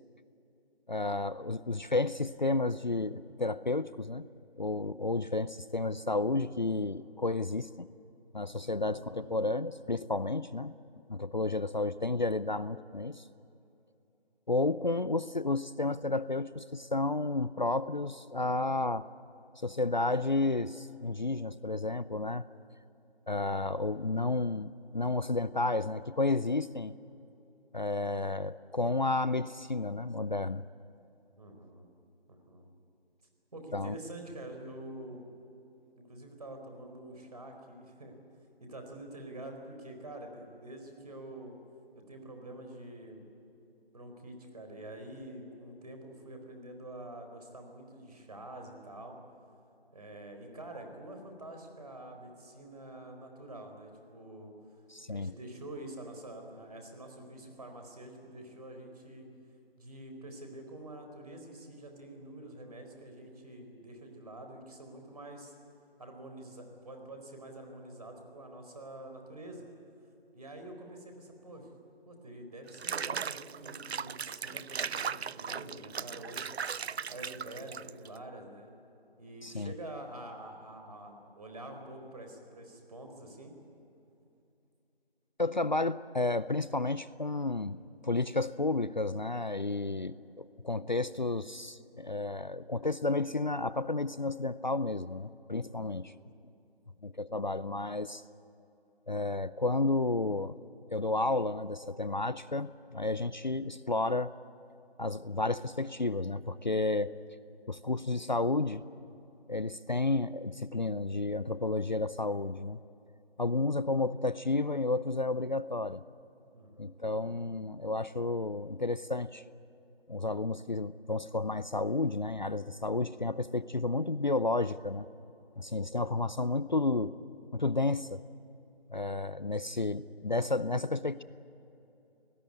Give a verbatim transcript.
uh, os, os diferentes sistemas de terapêuticos, né, ou, ou diferentes sistemas de saúde que coexistem nas sociedades contemporâneas, principalmente, né, a antropologia da saúde tende a lidar muito com isso, ou com os, os sistemas terapêuticos que são próprios a sociedades indígenas, por exemplo, né, uh, ou não, não ocidentais, né, que coexistem é, com a medicina, né, moderna. Pô, que então, interessante, cara. Eu, inclusive, estava tomando um chá aqui e tá tudo interligado, porque, cara, desde que eu, eu tenho problema de bronquite, cara, e aí, com o tempo, eu fui aprendendo a gostar muito de chás e tal. É, e, cara, como é fantástica a medicina natural, né? Tipo, sim, a gente deixou isso, a nossa, esse nosso vício farmacêutico deixou a gente de perceber como a natureza em si já tem inúmeros remédios que a gente deixa de lado e que são muito mais harmonizados, pode, pode ser mais harmonizados com a nossa natureza. E aí eu comecei a pensar, pô, pô deve ser legal claras, né? E sim, chega a, a, a olhar um pouco para esses, para esses pontos assim. Eu trabalho é, principalmente com políticas públicas, né, e contextos, é, contexto da medicina, a própria medicina ocidental mesmo, né, principalmente, com que eu trabalho, mas é, quando eu dou aula, né, dessa temática, aí a gente explora as várias perspectivas, né, porque os cursos de saúde, eles têm a disciplina de antropologia da saúde, né, alguns é como optativa e outros é obrigatória. Então, eu acho interessante os alunos que vão se formar em saúde, né, em áreas da saúde, que têm uma perspectiva muito biológica, né? Assim, eles têm uma formação muito, muito densa é, nesse, dessa, nessa perspectiva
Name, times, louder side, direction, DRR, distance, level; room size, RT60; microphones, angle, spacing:
voice 1, 0.9-4.2 4.6-7.9 8.3-10.7 11.1-13.2 14.5-19.1 19.6-22.4 23.3-26.9 27.7-30.6 33.7-33.9 54.9-55.3 79.4-79.7 85.4-87.8 88.0-96.1 97.0-98.2 99.1-100.6 100.9-104.3 105.0-107.1 107.7-108.8 109.5-112.8 113.4-116.0 116.8-119.4 120.1-125.1 125.6-127.1 127.5-128.2 128.9-131.2, left 2 dB, 50° left, 17 dB, 0.5 m, -31 dB
voice 2, 8.5-9.4 31.4-31.9 32.3-32.7 33.5-35.2 35.9-38.1 38.6-41.5 41.9-43.2 43.9-49.2 49.9-54.5 55.1-59.3 59.8-65.5 66.0-69.7 70.3-71.7 72.1-76.5 77.1-78.7 79.2-83.5 95.9-96.2 116.5-117.0, right 1 dB, 40° right, 4 dB, 4.3 m, -47 dB
Water / Bathtub (filling or washing), 72.7-78.2, right 6 dB, 90° right, 0.5 m, -37 dB
24.0 x 19.0 x 9.8 m, 2.8 s
figure-of-eight pair, 165°, 31 cm